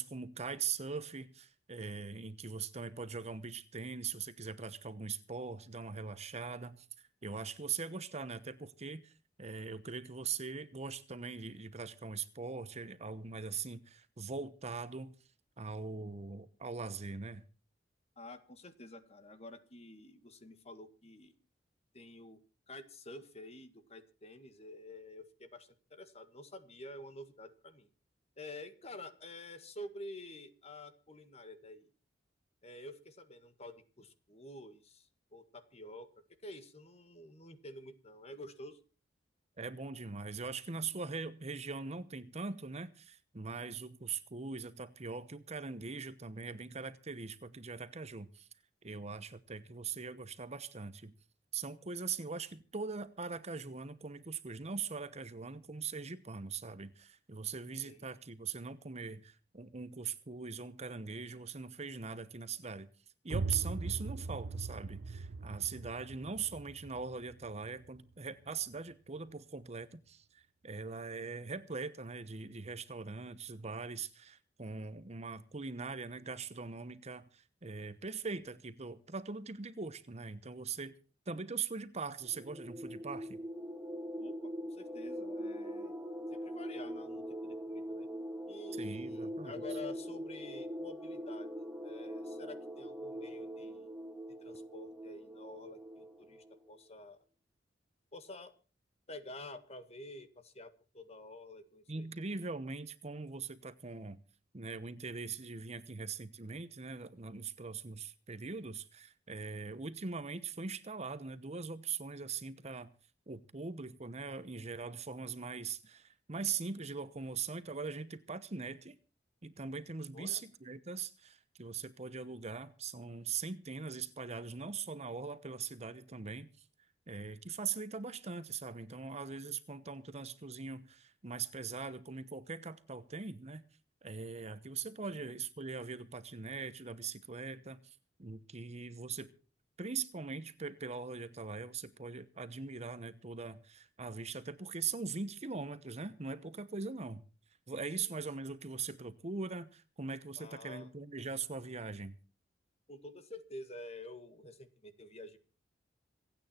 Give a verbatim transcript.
como kitesurf, é, em que você também pode jogar um beach tennis, se você quiser praticar algum esporte, dar uma relaxada. Eu acho que você ia gostar, né? Até porque é, eu creio que você gosta também de, de praticar um esporte, é, algo mais assim, voltado ao, ao lazer, né? Ah, com certeza, cara. Agora que você me falou que tem o kitesurf aí, do kite tennis, é, eu fiquei bastante interessado. Não sabia, é uma novidade para mim. É, cara, é, sobre a culinária daí, é, eu fiquei sabendo um tal de cuscuz ou tapioca. O que, que é isso? Eu não, não entendo muito, não. É gostoso? É bom demais. Eu acho que na sua re- região não tem tanto, né? Mas o cuscuz, a tapioca e o caranguejo também é bem característico aqui de Aracaju. Eu acho até que você ia gostar bastante. São coisas assim, eu acho que toda aracajuano come cuscuz, não só aracajuano, como sergipano, sabe? E você Sim. visitar aqui, você não comer um, um cuscuz ou um caranguejo, você não fez nada aqui na cidade. E a opção disso não falta, sabe? A cidade, não somente na Orla de Atalaia, quanto- é, a cidade toda por completo, ela é repleta, né, de, de restaurantes, bares, com uma culinária, né, gastronômica é, perfeita aqui para todo tipo de gosto, né? Então você também tem os food parks. Você gosta de um food park? Opa, com certeza. É, sempre variar no, no tipo de comida, né? Sim, E exatamente. agora sobre mobilidade, é, será que tem algum meio de, de transporte aí na orla que o turista possa, possa pegar para ver, passear por toda a orla e conhecer? Incrivelmente, como você está com, né, o interesse de vir aqui recentemente, né, na- nos próximos períodos, é, ultimamente foi instalado, né, duas opções assim para o público, né, em geral de formas mais, mais simples de locomoção. Então agora a gente tem patinete e também temos Olha, bicicletas que você pode alugar. São centenas espalhadas não só na orla, pela cidade também é, que facilita bastante, sabe? Então, às vezes, quando está um trânsitozinho mais pesado, como em qualquer capital tem, né? É, aqui você pode escolher a via do patinete, da bicicleta, em que você, principalmente pe- pela Orla de Atalaia, você pode admirar, né, toda a vista, até porque são vinte quilômetros, né? Não é pouca coisa, não. É isso mais ou menos o que você procura? Como é que você está querendo ah, planejar a sua viagem? com toda certeza. É, eu recentemente eu viajei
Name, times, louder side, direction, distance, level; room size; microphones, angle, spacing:
voice 1, 0.0-9.1 9.4-15.1 15.6-17.4 39.6-48.5 48.8-51.1 51.5-62.9 63.2-80.9 81.3-83.4 88.8-89.5 101.9-104.2 104.5-112.9 113.3-119.0 119.4-126.5 127.1-133.6 134.0-139.3 139.8-147.2 147.7-152.2, right 5 dB, 35° right, 0.9 m, -41 dB
voice 2, 18.2-21.3 21.9-22.4 22.7-27.9 28.4-31.9 32.6-36.1 36.4-38.8 57.8-58.1 65.8-65.9 84.2-86.0 86.3-88.1 88.5-91.5 91.8-93.9 94.4-97.2 98.1-98.5 99.1-102.1 120.1-120.4 135.1-135.3 148.0-148.5 150.4-150.9 152.9-155.4, left 2 dB, 35° left, 1.8 m, -50 dB
sound 1, 63.3-68.9, right 3 dB, 80° right, 0.7 m, -41 dB
sound 2, 82.2-96.6, equal, 5° right, 1.8 m, -42 dB
26.5 x 9.2 x 4.4 m
head